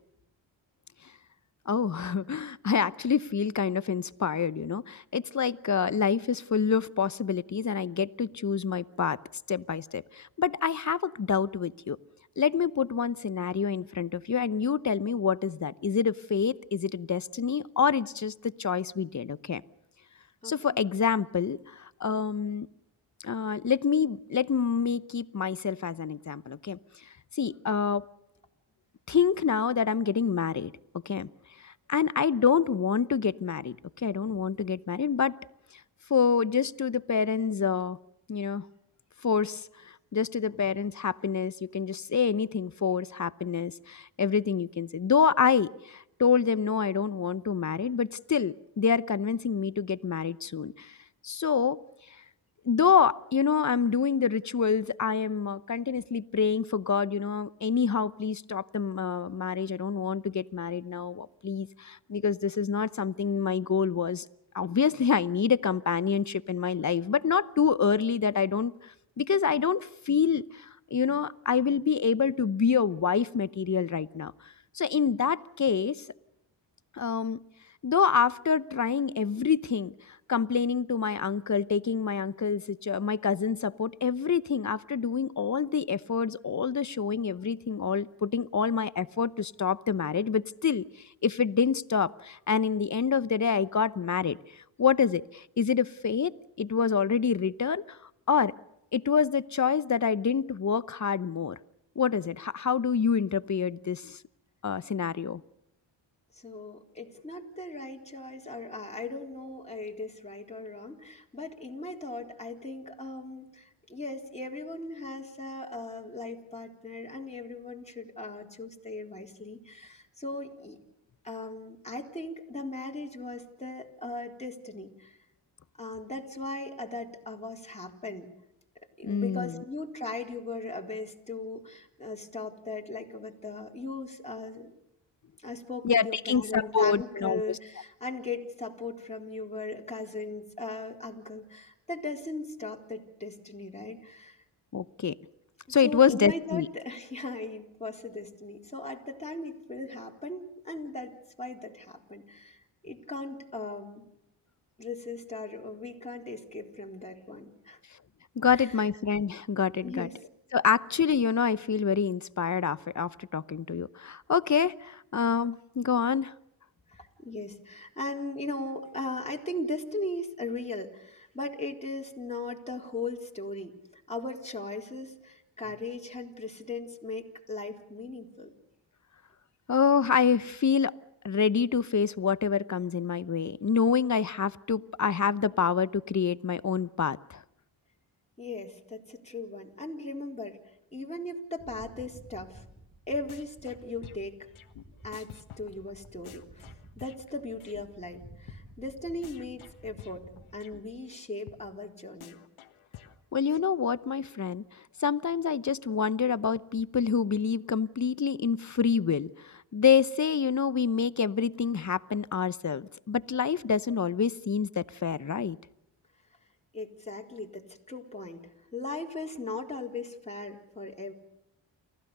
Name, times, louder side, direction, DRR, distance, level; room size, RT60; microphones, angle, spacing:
voice 1, 1.7-9.2 9.5-12.0 12.4-19.6 20.4-22.7 23.2-26.8 27.4-28.0 29.1-30.7 31.0-31.3 31.6-35.3 36.1-38.0 38.3-38.6 39.2-51.0 51.2-51.8 52.6-64.3 64.5-74.3 74.7-76.0 76.9-77.4 77.8-90.9 91.2-94.4 94.8-98.0 98.3-98.5 98.9-101.6 102.0-104.2 104.6-105.4 129.0-129.6 135.8-137.6 144.7-145.2 145.7-146.7 158.4-160.1 160.5-166.3 179.7-180.9 181.2-187.4 203.3-204.6 205.0-215.6, left 7 dB, 35° left, 18 dB, 0.9 m, -27 dB
voice 2, 20.4-20.8 106.4-120.8 121.2-125.2 125.8-128.3 129.0-134.7 135.4-144.4 145.7-154.1 154.8-157.8 158.5-158.9 159.8-160.2 166.9-178.5 188.4-190.6 190.9-192.6 193.1-194.4 195.0-196.7 197.0-200.3 200.5-202.4 216.7-221.1, left 2 dB, 15° left, 0 dB, 4.1 m, -38 dB
sound 1, 191.6-200.6, right 1 dB, 25° right, 5.2 m, -53 dB
sound 2, 193.3-193.8 194.0-197.8 198.1-198.2 198.5-198.6 198.9-199.0 199.2-200.8 201.1-201.2 201.5-201.6 201.8-201.9 202.2-203.6, left 11 dB, 90° left, 1.5 m, -49 dB
29.5 x 15.0 x 6.8 m, 0.86 s
cardioid pair, 60°, 48 cm